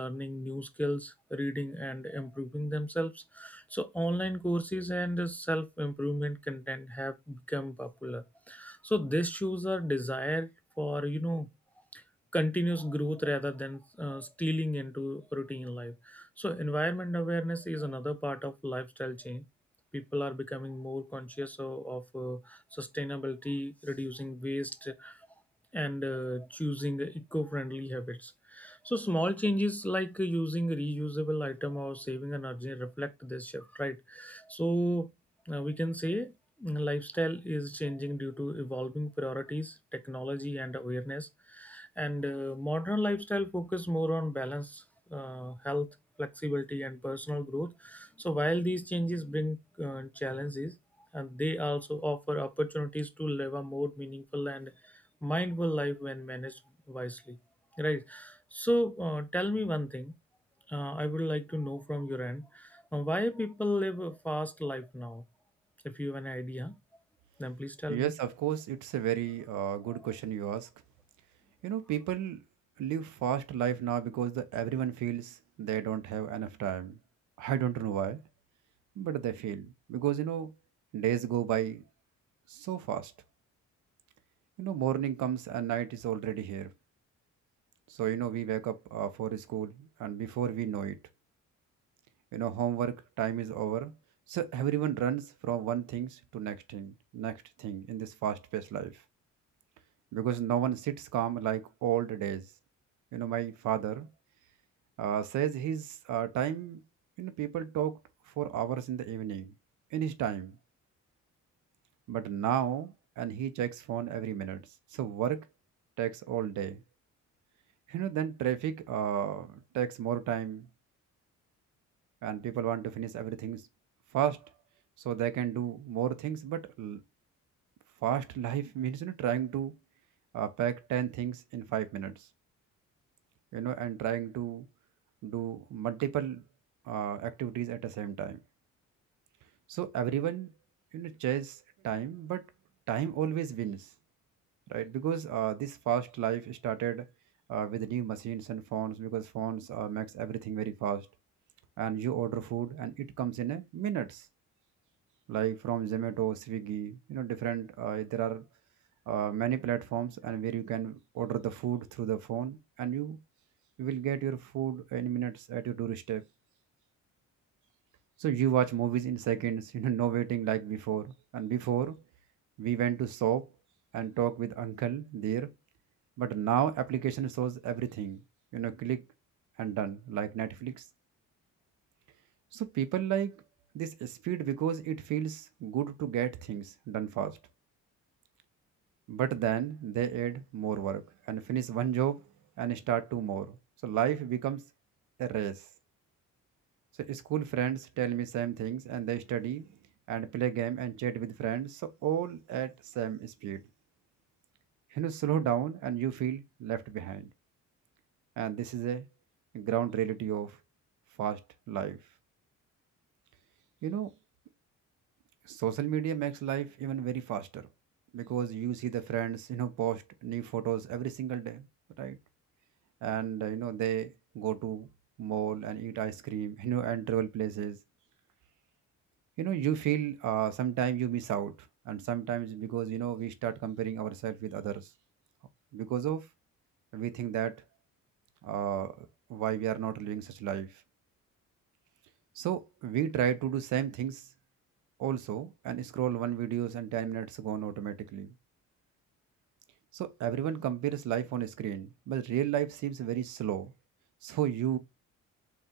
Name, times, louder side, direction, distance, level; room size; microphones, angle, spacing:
voice 1, 0.0-10.5 10.8-11.5 11.9-12.0 12.3-19.4 19.9-25.3 25.7-35.1 35.5-36.3 36.6-44.8 45.1-45.9 46.2-50.8 51.1-56.6 56.9-57.4 57.7-60.1 60.7-65.2 65.8-66.8 67.4-68.1 69.9-70.1, equal, 5° left, 0.3 m, -33 dB
voice 2, 67.9-70.7 71.6-72.4 72.8-77.0 77.4-78.2 79.0-80.5 80.9-81.8 82.5-83.1 84.6-86.7 87.9-91.0 92.3-93.9 94.3-99.0 100.1-102.5 103.1-104.1 105.0-106.8 107.2-107.9 108.4-109.5 109.9-110.6 112.1-114.6 114.9-115.4 116.0-116.8 117.9-120.7 122.2-123.6 124.1-124.4 125.0-127.0 128.0-129.7 130.3-132.1 133.5-134.7 135.2-136.4 136.9-138.4 139.7-140.5 140.9-141.6 141.8-142.5 142.9-143.9 144.7-147.1 147.5-151.1 151.8-154.3 155.3-158.4 159.1-163.2 163.8-166.2 168.2-172.0 172.6-173.5 173.9-175.5 176.2-178.2 178.5-179.0 179.6-180.8 182.5-183.4 183.7-187.4 189.1-192.2 192.6-193.6 193.8-194.6 195.2-195.7 197.0-199.7 200.1-203.6 204.9-207.3 208.4-209.0 209.5-210.6 211.2-212.0 213.8-214.1 215.5-217.6 218.1-221.7 222.0-222.2 223.0-224.9 225.2-227.8 229.4-231.5 231.8-234.9 235.7-236.2 236.9-237.6 238.4-240.7 242.4-244.2 245.0-248.3 249.9-253.7 254.2-254.8, right 10 dB, 80° right, 0.7 m, -32 dB
4.1 x 2.3 x 3.6 m
cardioid pair, 90°, 30 cm